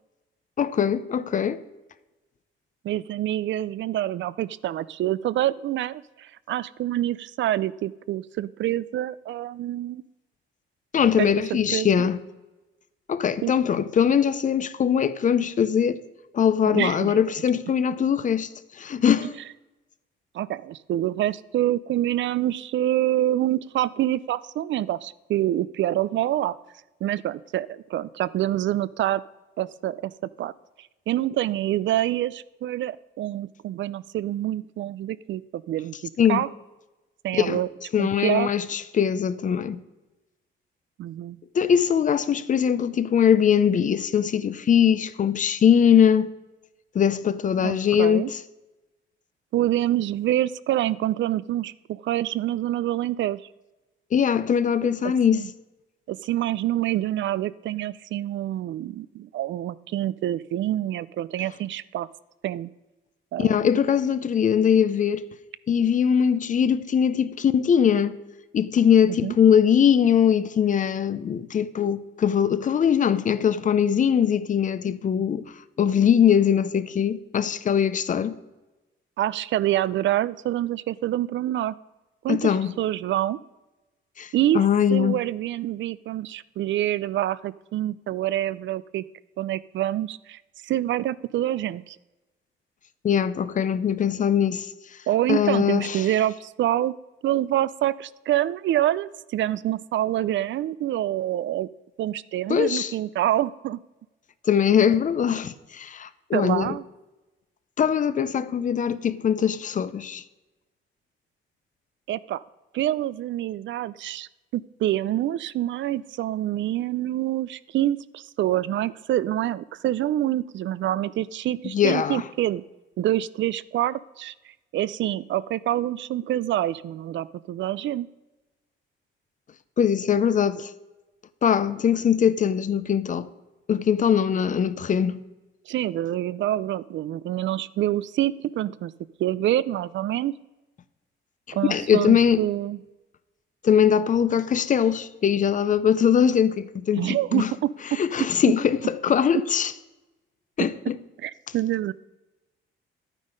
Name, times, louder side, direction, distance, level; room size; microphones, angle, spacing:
voice 1, 0.6-1.6 10.9-12.2 13.1-16.0 16.3-19.3 36.2-36.5 37.3-37.6 37.9-39.8 41.5-46.3 46.9-48.4 54.1-55.5 63.4-65.2 65.7-68.2 68.5-75.5 75.8-78.3 82.3-82.7 84.2-85.2 93.0-94.7 95.3-96.1 102.5-102.9 104.5-106.8 107.8-110.2 121.6-122.2 129.8-130.7 131.4-133.3 133.7-135.2 141.5-142.4 143.6-147.5 147.9-149.7 150.6-151.0, left 8 dB, 40° left, 0.6 m, -21 dB
voice 2, 2.8-10.0 11.2-11.3 11.7-11.9 13.4-13.5 16.7-17.1 20.3-26.6 27.0-29.2 29.6-30.1 30.4-30.5 30.8-36.0 36.3-36.5 37.2-37.7 38.0-38.5 41.0-41.4 47.6-48.3 49.5-53.4 55.3-55.5 56.1-62.1 62.4-62.7 63.3-63.5 69.2-69.4 79.2-81.8 82.2-83.4 84.3-84.6 84.9-89.0 89.4-92.0 95.1-96.9 97.2-101.7 102.0-103.8 106.3-106.8 112.1-112.4 112.7-122.6 123.0-124.3 124.7-128.1 135.7-138.9 139.2-140.3 141.5-142.8 147.0-148.0 151.2-151.9, right 13 dB, 65° right, 0.4 m, -26 dB
11.5 x 9.1 x 5.2 m
cardioid pair, 145°, 21 cm